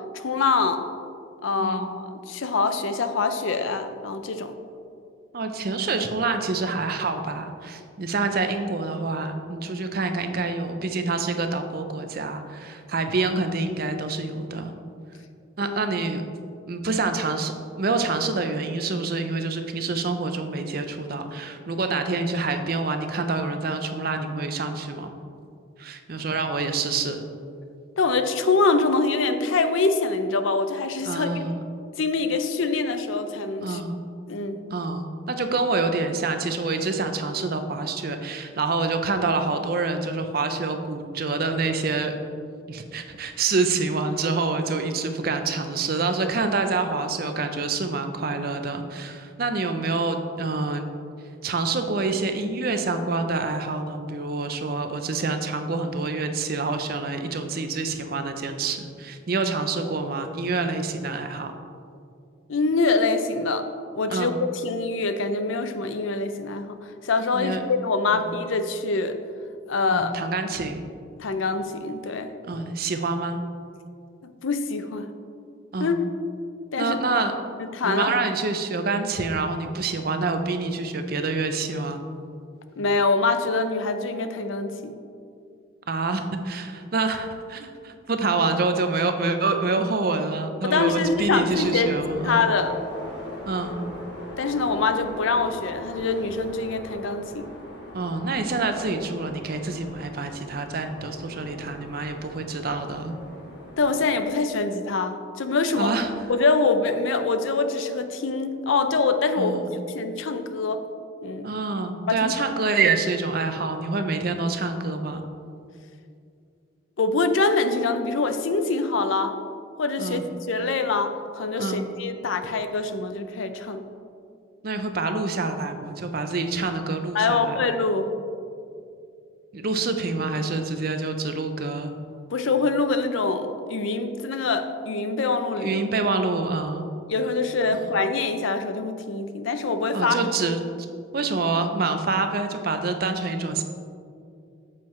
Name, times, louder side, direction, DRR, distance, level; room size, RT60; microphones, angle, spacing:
voice 1, 0.1-0.8 1.4-4.6 15.6-15.8 28.0-31.4 32.0-33.8 34.3-34.6 62.5-63.7 63.9-66.8 67.0-69.2 69.7-70.1 71.2-72.3 74.2-75.1 75.8-76.0 76.7-77.0 77.6-78.2 82.8-85.0 90.6-91.9 92.2-92.7 94.4-97.5 103.8-105.9 106.3-110.8 111.2-111.5 112.1-112.3 117.0-119.4 119.8-123.8 127.1-128.1 132.3-135.8 137.1-140.2, left 3 dB, 75° left, 9 dB, 0.5 m, -24 dB
voice 2, 1.6-1.9 5.3-14.7 15.6-16.2 16.7-25.1 25.8-27.2 31.0-31.6 33.6-34.0 34.7-42.1 42.7-50.9 51.4-61.5 64.1-64.4 67.3-67.6 68.1-68.3 69.9-70.8 72.5-73.4 75.7-76.0 76.8-77.3 77.8-82.0 85.9-92.4 93.5-93.7 97.9-103.2 105.8-106.1 109.4-109.7 111.4-115.2 120.0-120.2 121.6-121.8 124.6-127.6 129.5-131.9 135.6-136.9 137.8-137.9 139.9-140.6 141.1-143.6, right 3 dB, 45° right, 7 dB, 0.5 m, -27 dB
sound 1, 90.7-104.0, left 1 dB, 55° left, 1.4 m, -40 dB
9.1 x 7.4 x 3.1 m, 2.4 s
head